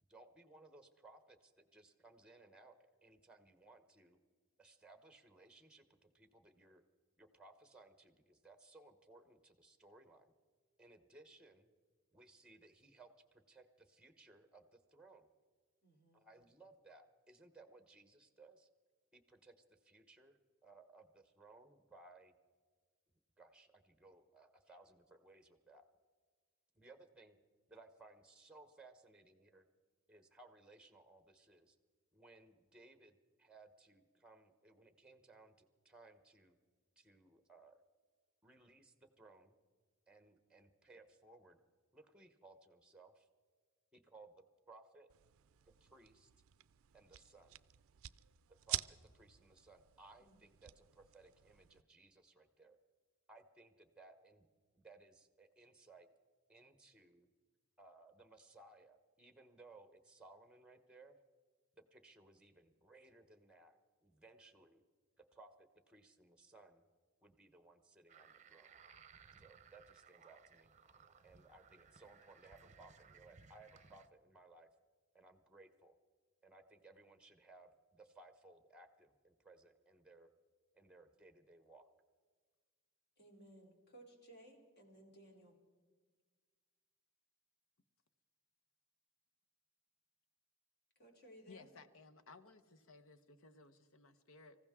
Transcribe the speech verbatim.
Don't be one of those prophets that just comes in and out anytime you want to. Establish relationship with the people that you're you're prophesying to, because that's so important to the storyline. In addition, we see that he helped protect the future of the throne. Mm-hmm. I love that. Isn't that what Jesus does? He protects the future uh, of the throne by, gosh, I could go a, a thousand different ways with that. The other thing that I find so fascinating here is how relational all this is. When David had to come, when it came down to time to to uh, release the throne and and pay it forward, look who he called to himself. He called the prophet, the priest, and the son. The prophet, the priest, and the son. I think that's a prophetic image of Jesus right there. I think that that, in, that is insight into uh, the Messiah. Even though it's Solomon right there, the picture was even greater than that. Eventually, the prophet, the priest, and the son would be the one sitting on the throne. So that just stands out to me. And I think it's so important to have a prophet in your life. I have a prophet in my life, and I'm grateful. And I think everyone should have the fivefold active and present in their in their day-to-day walk. Amen. Coach Jay, and then Daniel. Coach, are you there? Yes, I am. I wanted to say this because it was just in my spirit.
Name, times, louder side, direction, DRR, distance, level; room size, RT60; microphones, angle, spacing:
voice 1, 0.1-4.2 4.6-6.8 7.2-10.3 10.8-11.7 12.1-15.3 16.1-18.7 19.1-22.3 23.4-25.9 26.8-27.4 27.7-29.7 30.1-31.8 32.1-36.6 37.0-37.8 38.4-39.5 40.1-41.6 41.9-43.3 43.9-45.1 45.8-46.3 46.9-47.6 48.7-52.8 53.3-54.5 54.7-56.1 56.5-57.3 57.8-61.2 61.9-64.8 65.2-66.8 67.2-68.7 69.4-70.7 71.2-74.7 75.1-76.0 76.4-80.3 80.7-81.9, right 2 dB, 5° right, 9 dB, 0.9 m, -62 dB
voice 2, 15.8-16.2 50.2-50.4 83.2-85.6 91.0-91.7, right 1 dB, 50° left, 1 dB, 3.5 m, -60 dB
sound 1, 45.1-51.8, right 14 dB, 65° right, 0.4 m, -48 dB
sound 2, 68.1-74.1, right 6 dB, 35° right, 0.7 m, -62 dB
voice 3, 91.5-94.6, left 3 dB, 65° left, 9 dB, 1.1 m, -59 dB
25.5 x 15.0 x 3.6 m, 1.5 s
head